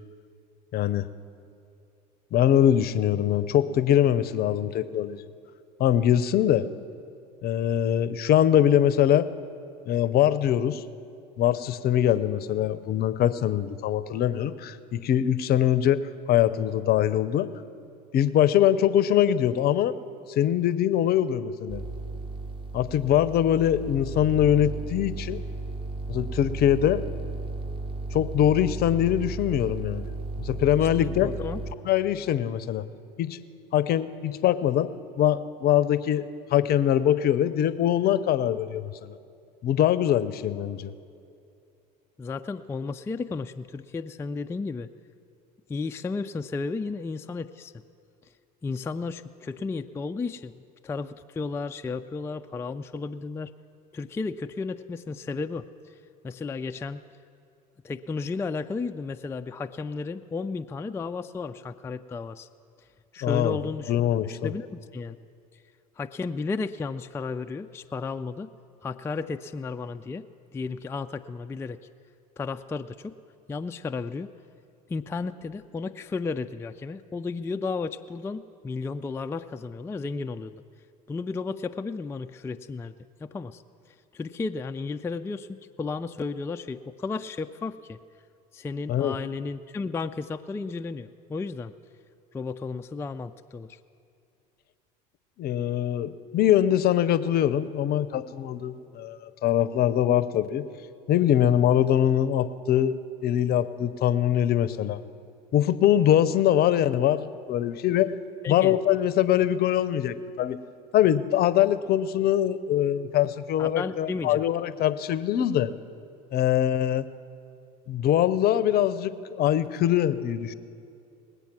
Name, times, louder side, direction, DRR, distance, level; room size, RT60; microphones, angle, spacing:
voice 1, 0.7-1.1 2.3-5.2 5.8-6.7 7.4-9.3 9.9-10.8 11.4-16.0 16.3-17.5 18.1-19.9 20.3-21.8 22.7-25.4 26.1-27.0 28.1-30.0 30.4-31.3 31.8-32.8 33.2-33.4 33.7-34.9 35.2-38.9 39.6-40.9 63.2-63.6 63.9-64.5 88.9-89.2 95.4-100.7 101.1-105.0 105.5-108.1 108.5-110.6 110.9-115.7 116.3-117.1 117.9-120.5, left 11 dB, 45° left, 16 dB, 0.6 m, -23 dB
sound 1, 21.7-31.7, right 3 dB, 25° right, 1.3 m, -35 dB
voice 2, 30.8-31.6 42.2-44.9 45.7-47.7 48.6-50.5 50.8-53.5 53.9-56.0 56.2-57.0 57.8-62.5 63.1-63.9 64.2-65.2 66.0-68.5 68.8-70.3 70.5-71.8 72.4-73.1 73.5-74.3 74.9-80.6 81.1-82.9 83.2-83.6 84.1-88.0 88.5-91.7 92.3-93.8 108.4-108.8 113.6-114.4, left 4 dB, 10° left, 7 dB, 0.3 m, -33 dB
20.0 x 8.2 x 6.0 m, 2.5 s
hypercardioid pair, 75°, 21 cm